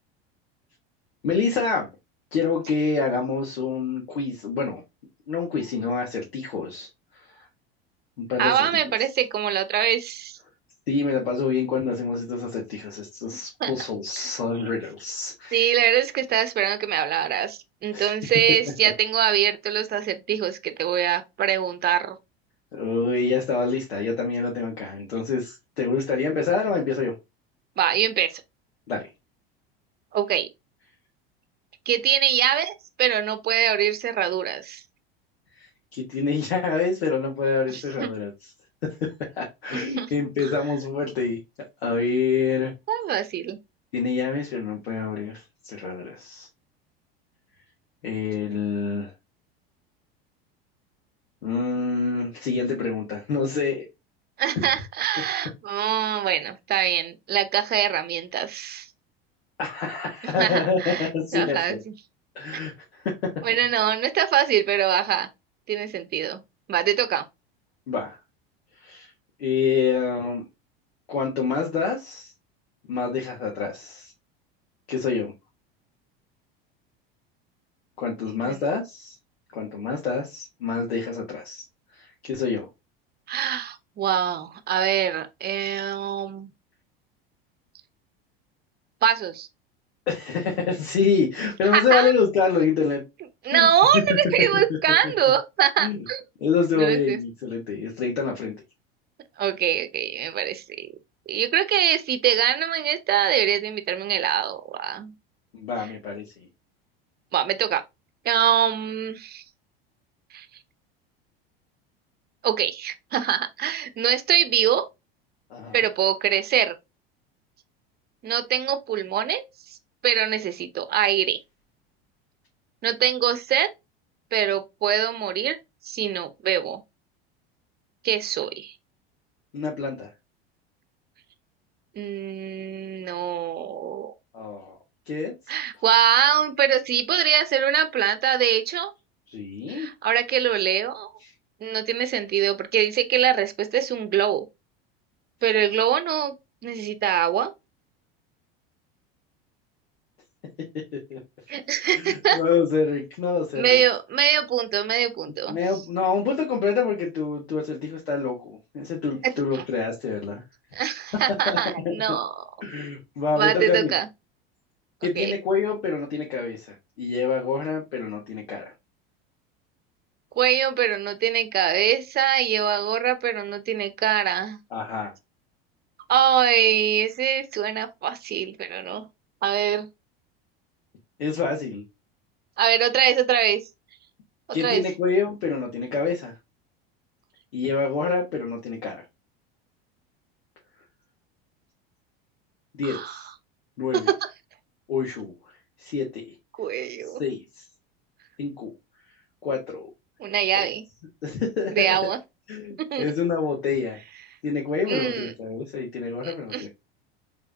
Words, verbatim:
Melissa, quiero que hagamos un quiz, bueno, no un quiz, sino acertijos, un par de Ah, va, me acertijos. parece como la otra vez. Sí, me la paso bien cuando hacemos estos acertijos, estos puzzles, son riddles. Sí, la verdad es que estaba esperando que me hablaras. Entonces ya tengo abiertos los acertijos que te voy a preguntar. Uy, ya estaba lista, yo también lo tengo acá. Entonces, ¿te gustaría empezar o empiezo yo? Va, yo empiezo. Dale. Ok. ¿Qué tiene llaves, pero no puede abrir cerraduras? Que tiene llaves, pero no puede abrir cerraduras. Empezamos fuerte. A ver. Está fácil. Tiene llaves, pero no puede abrir cerraduras. El... Mm, siguiente pregunta. No sé. Oh, bueno, está bien. La caja de herramientas. Sí, Está fácil. Bueno, no, no está fácil, pero ajá, tiene sentido. Va, te toca. Va. Eh, um, cuanto más das, más dejas atrás. ¿Qué soy yo? Cuantos más das, cuanto más das, más dejas atrás. ¿Qué soy yo? Wow, a ver, eh, um, pasos. Sí, pero no se vale buscarlo en internet. No, no lo estoy buscando. Eso estuvo No lo bien, estoy- excelente. Estrellita en la frente. Ok, ok, me parece. Yo creo que si te gano en esta, deberías de invitarme un helado. Va, Va, me parece. Va, me toca. Um, ok. No estoy vivo, Ajá. pero puedo crecer. No tengo pulmones, pero necesito aire. No tengo sed, pero puedo morir si no bebo. ¿Qué soy? Una planta. Mm, no. Oh, ¿qué es? Wow, pero sí podría ser una planta. De hecho, Sí. ahora que lo leo, no tiene sentido porque dice que la respuesta es un globo. Pero el globo no necesita agua. No lo sé, Rick, no lo sé. Rick. Medio, medio punto, medio punto. Medio- no, un punto completo porque tu, tu acertijo está loco. Ese tú, tú lo creaste, ¿verdad? No. Va, me Va, te toca a mí. toca. Que Ok. tiene cuello pero no tiene cabeza. Y lleva gorra pero no tiene cara. Cuello, pero no tiene cabeza. Lleva gorra, pero no tiene cara. Ajá. Ay, ese suena fácil, pero no. A ver, Es fácil. a ver, otra vez, otra vez. Que Otra tiene vez. cuello pero no tiene cabeza. Y lleva gorra pero no tiene cara. Diez, nueve, ocho, siete, Cuello. seis, cinco, cuatro. Una llave de agua. Es una botella. Tiene cuello pero no tiene Mm. cabeza. Y tiene gorra pero no tiene.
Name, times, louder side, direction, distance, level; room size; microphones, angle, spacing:
voice 1, 1.2-1.9 2.3-4.8 5.3-6.9 7.3-7.4 8.2-8.7 10.9-15.8 17.9-18.1 22.7-27.2 28.9-29.0 35.9-38.5 38.9-41.4 41.8-42.7 43.9-46.5 48.0-49.1 51.4-53.8 59.6-61.8 62.3-63.3 67.9-68.2 68.8-69.1 69.4-70.5 71.1-72.3 72.9-74.1 74.9-75.3 78.0-79.1 79.5-81.6 81.9-82.6 90.1-93.0 93.5-93.7 93.9-94.0 95.0-95.1 95.8-96.0 96.4-98.5 105.5-106.5 115.5-115.9 129.5-130.1 134.3-134.8 135.1-135.3 139.3-139.9 151.1-151.2 151.9-153.8 155.5-160.4 161.4-161.6 162.1-162.2 162.6-163.9 165.0-166.7 167.0-168.6 174.7-175.1 181.2-181.8 184.5-186.3 187.5-189.0 192.7-193.2 193.8-194.1 194.9-195.3 195.8-196.2 197.2-197.4 198.4-198.7 199.4-199.9 200.5-200.7 201.2-202.0 202.5-204.0 204.4-206.7, left 5 dB, 80° left, 1.6 m, -26 dB
voice 2, 8.4-10.4 13.6-13.7 15.5-22.2 27.8-28.4 30.1-30.5 31.9-34.8 38.0-38.1 39.7-40.1 42.9-43.6 54.4-58.9 60.4-61.8 62.5-62.6 63.4-65.3 65.7-66.4 66.7-67.2 78.4-78.6 83.3-86.5 89.0-89.5 91.7-92.1 93.4-96.2 96.8-97.2 99.4-100.9 101.3-105.1 107.3-107.8 108.2-109.4 110.3-110.5 112.4-114.9 115.7-116.7 118.2-119.4 120.0-121.4 122.8-123.7 124.3-125.6 125.8-126.8 128.0-128.7 132.0-134.1 135.5-138.9 139.7-141.1 141.6-144.4 145.4-146.3 146.6-147.5 151.5-152.4 153.5-155.6 159.5-159.6 160.7-162.3 163.4-164.1 165.2-165.3 170.4-174.6 176.1-179.0 179.4-179.9 182.6-183.6 184.6-184.8 192.8-193.2 194.1-194.2 196.6-197.2 200.2-200.8 201.7-202.2 202.9-203.0 204.9-205.3 206.2-206.6, right 10 dB, 30° right, 0.8 m, -23 dB
4.8 x 3.5 x 2.8 m
hypercardioid pair, 85°, 31 cm